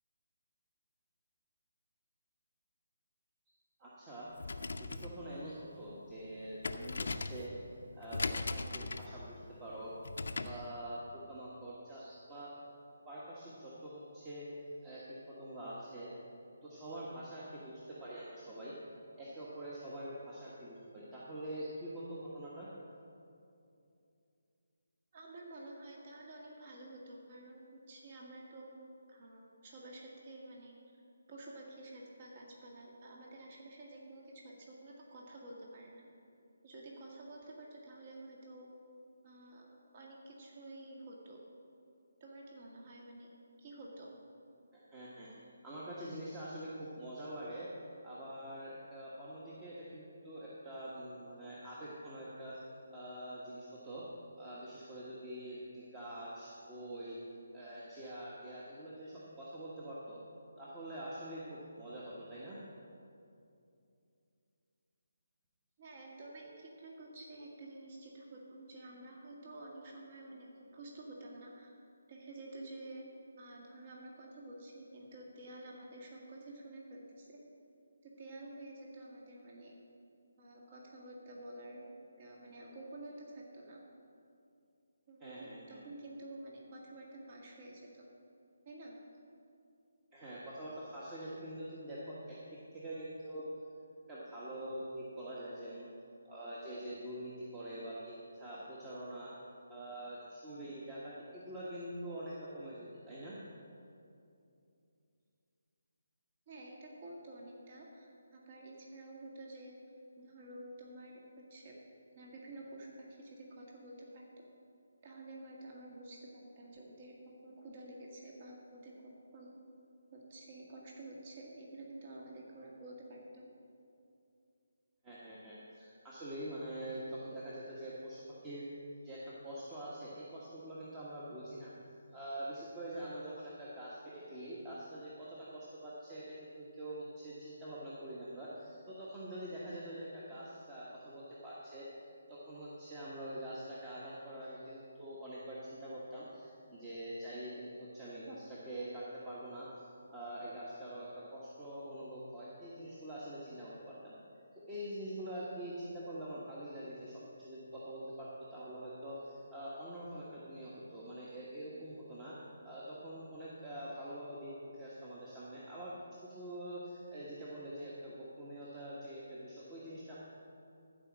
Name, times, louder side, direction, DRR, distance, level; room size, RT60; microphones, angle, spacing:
voice 1, 3.8-4.3 4.8-7.5 7.9-9.9 10.4-12.5 13.0-14.4 14.8-15.0 15.3-16.1 16.6-18.7 19.2-22.7 44.7-45.3 45.6-47.7 48.0-52.6 52.9-54.1 54.4-57.2 57.5-60.2 60.6-62.6 85.2-85.8 90.1-92.4 92.7-93.5 94.1-95.9 96.2-99.3 99.7-103.4 125.0-128.6 129.0-131.7 132.1-141.9 142.3-149.7 150.1-154.1 154.7-162.4 162.6-170.2, right 1 dB, 15° right, -7 dB, 1.4 m, -45 dB
sound 1, 4.3-10.7, left 3 dB, 75° left, 0.7 m, -40 dB
voice 2, 25.1-28.8 29.1-30.8 31.3-36.1 36.6-38.7 39.2-39.7 39.9-41.4 42.2-43.3 43.6-44.1 65.8-71.7 72.1-73.1 73.4-77.4 78.0-79.7 80.4-81.8 82.2-83.8 85.1-88.0 88.7-88.9 106.5-109.8 110.2-111.8 112.2-114.4 115.0-117.1 117.4-119.5 120.1-123.5, right 1 dB, 35° right, -2 dB, 1.9 m, -50 dB
14.5 x 5.1 x 7.4 m, 2.6 s
hypercardioid pair, 165°, 0 cm